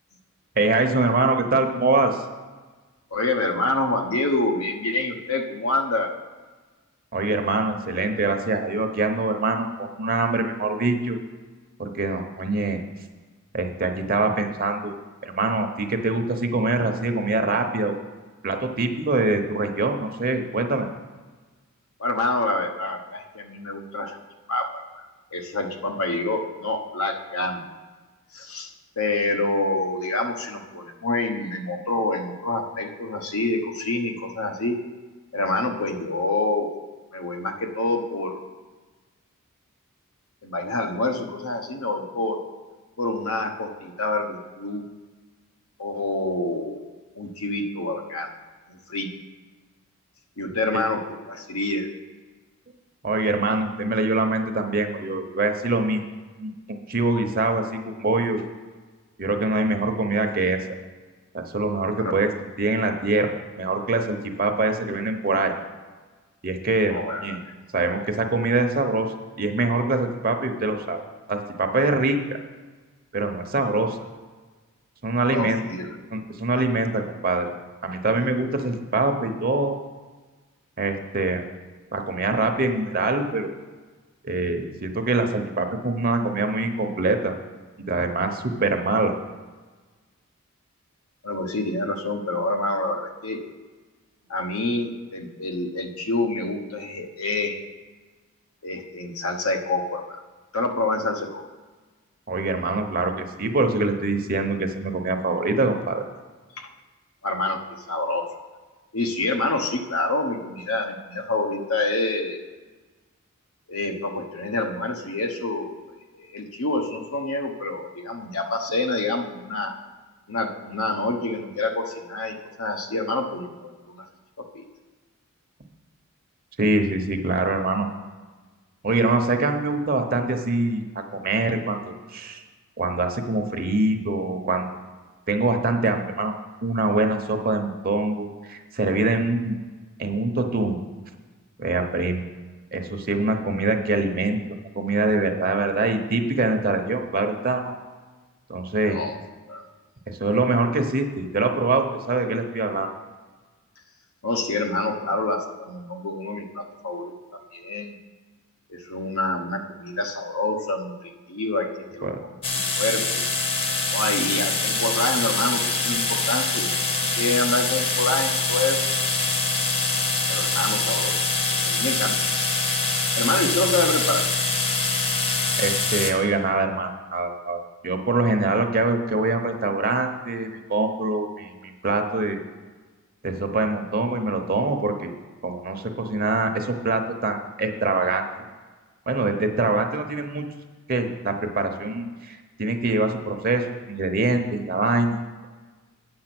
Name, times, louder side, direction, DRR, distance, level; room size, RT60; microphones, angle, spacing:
voice 1, 0.6-2.2 7.1-11.2 11.8-12.8 13.5-17.9 18.4-20.9 50.7-50.8 53.0-56.0 56.4-58.4 59.2-60.6 61.3-62.3 62.6-63.3 63.6-65.5 66.4-67.4 67.7-69.1 69.4-71.0 71.3-72.4 73.1-74.0 75.0-75.6 76.1-77.5 77.8-79.8 80.8-81.4 81.9-83.5 84.2-87.3 87.9-89.1 102.3-106.0 126.6-127.9 128.8-132.4 132.8-134.8 135.3-136.3 136.6-139.6 140.0-140.8 141.6-142.3 142.7-144.4 144.8-147.8 148.5-149.0 150.1-152.9 162.0-162.2 175.6-182.4 183.2-185.1 185.4-188.3 189.1-190.5 190.9-195.5, right 2 dB, 45° right, 6 dB, 0.9 m, -24 dB
voice 2, 3.1-6.1 22.0-24.2 24.5-24.8 25.3-27.7 28.3-28.7 29.0-34.8 35.3-36.7 37.1-38.4 40.4-42.4 43.0-44.8 45.8-46.8 47.1-48.3 48.7-49.1 50.4-51.9 62.0-62.1 66.9-67.5 75.3-75.9 91.2-93.4 94.3-97.6 98.6-100.2 100.5-101.4 106.6-106.7 107.2-107.6 107.9-108.3 108.9-112.4 113.7-115.7 116.1-119.7 120.3-124.1 124.5-124.6 148.9-149.2 149.5-149.6 154.2-157.1 157.5-157.9 158.7-161.7 161.9-162.1 162.5-163.2 163.9-168.8 170.3-171.1 171.5-172.2 173.2-174.2, left 2 dB, 85° left, 4 dB, 1.1 m, -27 dB
sound 1, 162.4-176.1, left 3 dB, 25° left, 0.8 m, -24 dB
8.7 x 7.1 x 6.0 m, 1.3 s
head